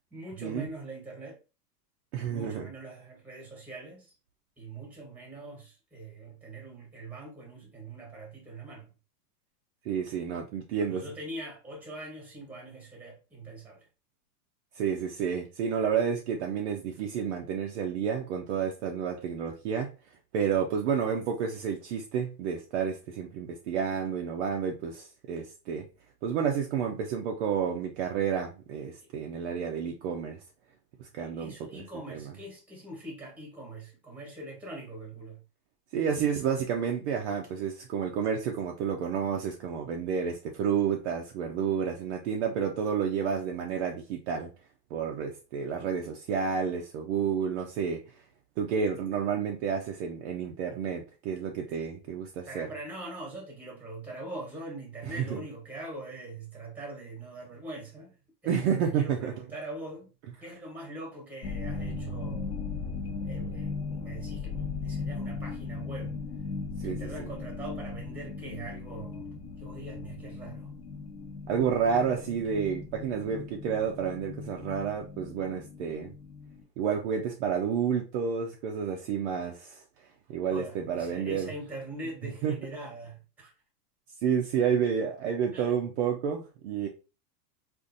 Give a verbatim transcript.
mucho Ujú. menos la internet, mucho menos las redes sociales y mucho menos eh, tener un- el banco en un, en un aparatito en la mano. Sí, sí, no, te Cuando entiendo. yo tenía ocho años, cinco años, eso era impensable. Sí, sí, sí. Sí, no, la verdad es que también es difícil mantenerse al día con toda esta nueva tecnología, pero pues bueno, un poco ese es el chiste de estar este, siempre investigando, innovando y pues este, pues bueno, así es como empecé un poco mi carrera este, en el área del e-commerce, buscando un Eso, poco ese e-commerce, tema. ¿qué es, qué significa e-commerce? Comercio electrónico, calculo. Sí, así es básicamente, ajá, pues es como el comercio como tú lo conoces, como vender este frutas, verduras en una tienda, pero todo lo llevas de manera digital por este las redes sociales o Google, no sé. ¿Tú qué normalmente haces en, en internet? ¿Qué es lo que te que gusta Pero, hacer? pero no, no, yo te quiero preguntar a vos. Yo en internet lo único que hago es tratar de no dar vergüenza. Eh, te quiero preguntar a vos, ¿qué es lo más loco que has hecho? Eh, eh, me decís que diseñás una página web, que Sí, te sí, hayan sí. contratado para vender qué, algo que vos digas, mira, qué raro. Algo raro así de páginas web que he creado para vender cosas raras, pues bueno, este, igual juguetes para adultos, cosas así más, igual este Joder, para esa, esa vender. internet degenerada. Sí, sí, hay de, hay de todo un poco y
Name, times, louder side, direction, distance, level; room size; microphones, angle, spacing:
voice 1, 0.1-1.4 2.3-4.1 4.6-8.9 10.8-13.9 31.2-35.4 52.5-58.2 58.4-60.1 60.4-62.6 63.2-66.2 66.8-70.7 80.5-83.5 85.5-85.8, right 2 dB, 5° right, 1.2 m, -42 dB
voice 2, 2.1-2.7 9.9-11.0 14.8-19.9 20.3-25.8 26.2-30.4 31.0-31.8 32.1-32.3 35.9-44.5 44.9-48.0 48.6-52.7 55.2-55.4 58.5-59.3 66.8-67.3 71.5-76.1 76.8-79.8 80.3-81.5 82.2-82.5 84.2-86.9, right 7 dB, 45° right, 0.5 m, -30 dB
sound 1, 61.4-76.6, left 4 dB, 40° left, 0.8 m, -38 dB
3.8 x 2.5 x 2.5 m
supercardioid pair, 145°, 48 cm